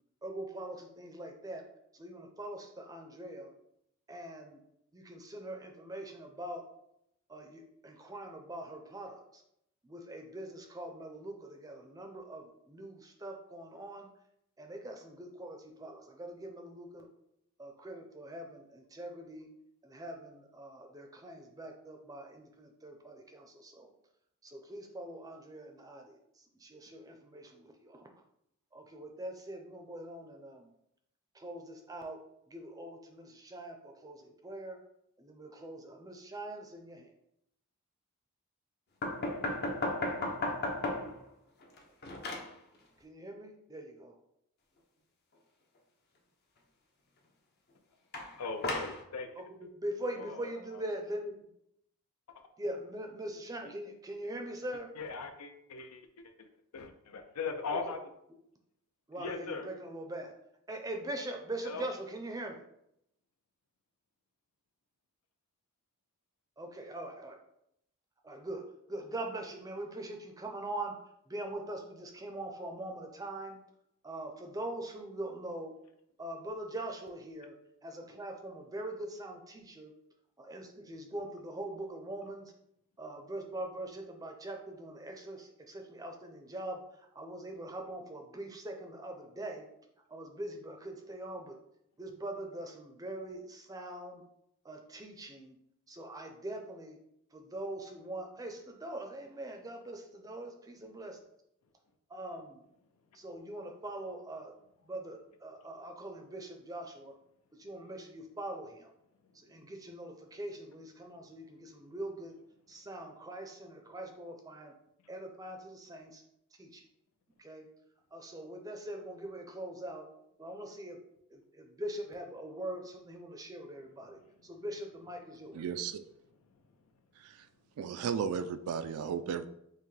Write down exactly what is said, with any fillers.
herbal products and things like that. So you want to follow Sister Andrea, and you can send her information about uh, you, inquiring about her products with a business called Melaleuca. They got a number of new stuff going on, and they got some good quality products. I got to give Melaleuca uh, credit for having integrity and having uh, their claims backed up by independent third-party counsel. So, so please follow Andrea in the audience. She'll share information with you all. Okay, with that said, we're going to go ahead on and um, close this out, give it over to Minister Cheyenne for a closing prayer, and then we'll close out. Minister Cheyenne, it's in your hand. Can you hear me? There you go. Oh, thank you. Okay, before you before you do that, let me, yeah, Mister Cheyenne, can you can you hear me, sir? Yeah, I can hear you. That's all my. Well, yes, sir. Breaking a little bad. Hey, hey, Bishop, Bishop Hello? Joshua, can you hear me? Okay, all right, all right. All right, good, good. God bless you, man. We appreciate you coming on, being with us. We just came on for a moment of time. Uh, for those who don't know, uh, Brother Joshua here has a platform, a very good sound teacher. Uh, in scripture, he's going through the whole book of Romans, uh, verse by verse, chapter by chapter, doing an exceptionally outstanding job. I was able to hop on for a brief second the other day. I was busy, but I couldn't stay on. But this brother does some very sound uh, teaching. So I definitely, for those who want, hey, Sister Doris, amen. God bless Sister Doris, peace and blessings. Um, so you want to follow uh, brother, uh, uh, I'll call him Bishop Joshua, but you want to make sure you follow him so, and get your notifications when he's coming on, so you can get some real good sound, Christ-centered, Christ-glorifying, edifying to the saints teaching. Okay. Uh, so with that said, we're gonna get ready to close out. But I want to see if, if, if Bishop have a word, something he want to share with everybody. So Bishop, the mic is yours. Yes, sir. Well, hello everybody. I hope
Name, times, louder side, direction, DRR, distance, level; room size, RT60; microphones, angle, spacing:
voice 1, 0.2-1.6 1.9-3.5 4.1-4.6 4.9-6.6 7.3-9.4 9.8-14.1 14.6-17.1 17.6-19.5 19.8-23.9 24.4-26.2 26.5-28.1 28.7-30.7 31.3-32.2 32.5-34.8 35.2-37.1 43.0-44.1 49.4-51.4 52.6-54.9 57.9-58.0 59.1-60.3 60.7-62.6 66.6-67.4 68.2-68.6 68.9-70.9 71.3-73.6 74.0-75.7 76.2-77.5 77.8-79.9 80.4-82.5 83.0-86.8 87.1-89.6 90.1-91.6 92.0-94.2 94.6-95.6 95.9-97.0 97.3-101.2 102.1-102.6 103.1-104.5 104.9-107.1 107.6-108.9 109.3-112.3 112.7-114.7 115.1-116.2 116.6-116.8 117.4-117.6 118.1-120.1 120.4-121.0 121.3-125.6, right 1 dB, 15° right, 3 dB, 0.5 m, -42 dB
sound 1, 39.0-41.2 41.6-42.5 48.1-49.0, left 2 dB, 45° left, 0.6 m, -34 dB
voice 2, 48.4-49.3 49.6-49.7 50.1-50.5 55.0-56.3 56.7-58.0 59.2-59.7 61.6-61.8, left 4 dB, 90° left, 6 dB, 0.5 m, -39 dB
voice 3, 125.5-126.1 127.2-127.5 127.8-129.5, right 7 dB, 75° right, 12 dB, 0.3 m, -35 dB
5.6 x 2.2 x 3.2 m, 0.77 s
head